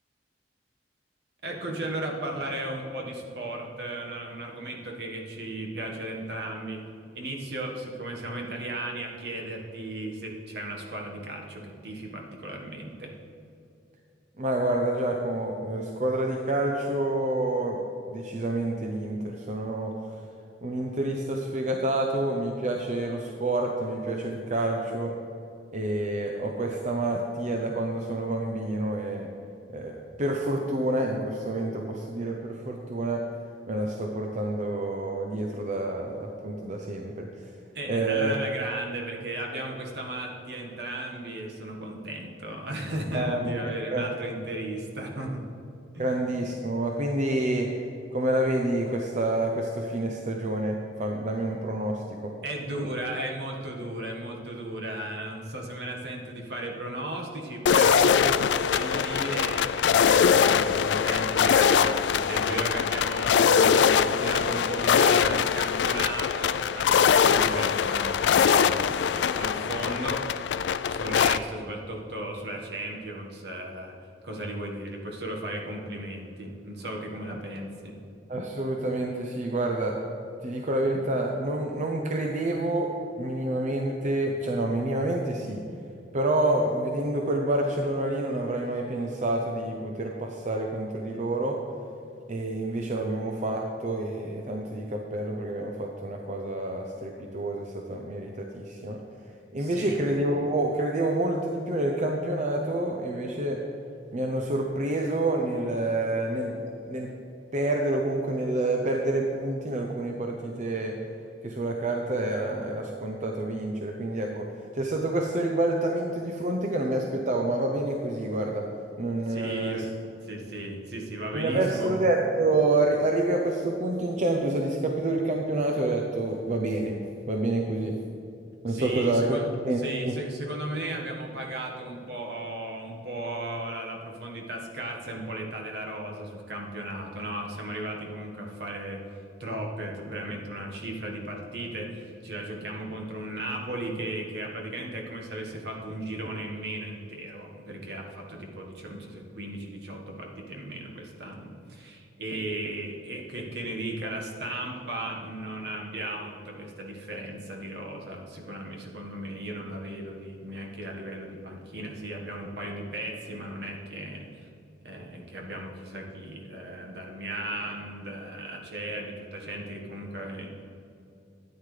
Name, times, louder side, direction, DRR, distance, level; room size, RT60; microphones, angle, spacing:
voice 1, 1.4-6.8 7.1-13.1 37.7-45.4 45.9-46.1 52.4-73.9 74.2-77.9 99.6-100.0 119.3-119.9 120.3-121.9 128.7-129.4 129.7-139.0 139.4-164.5 164.8-170.5, right 1 dB, 65° right, 0 dB, 1.5 m, -35 dB
voice 2, 14.4-17.8 18.1-20.0 20.6-25.2 25.7-29.3 29.7-29.9 30.2-33.3 33.7-37.3 37.9-38.3 43.1-43.5 43.9-44.1 46.0-47.8 48.1-52.3 78.3-80.0 80.4-85.6 86.1-91.6 92.3-99.0 99.5-103.6 104.1-107.1 107.5-111.0 111.4-118.7 119.0-119.8 121.3-126.9 127.3-128.0 128.6-129.3 129.6-130.2, right 2 dB, 45° right, 1 dB, 0.7 m, -28 dB
sound 1, 57.7-71.4, left 7 dB, 75° left, 0.3 m, -22 dB
13.0 x 9.3 x 3.3 m, 2.7 s
head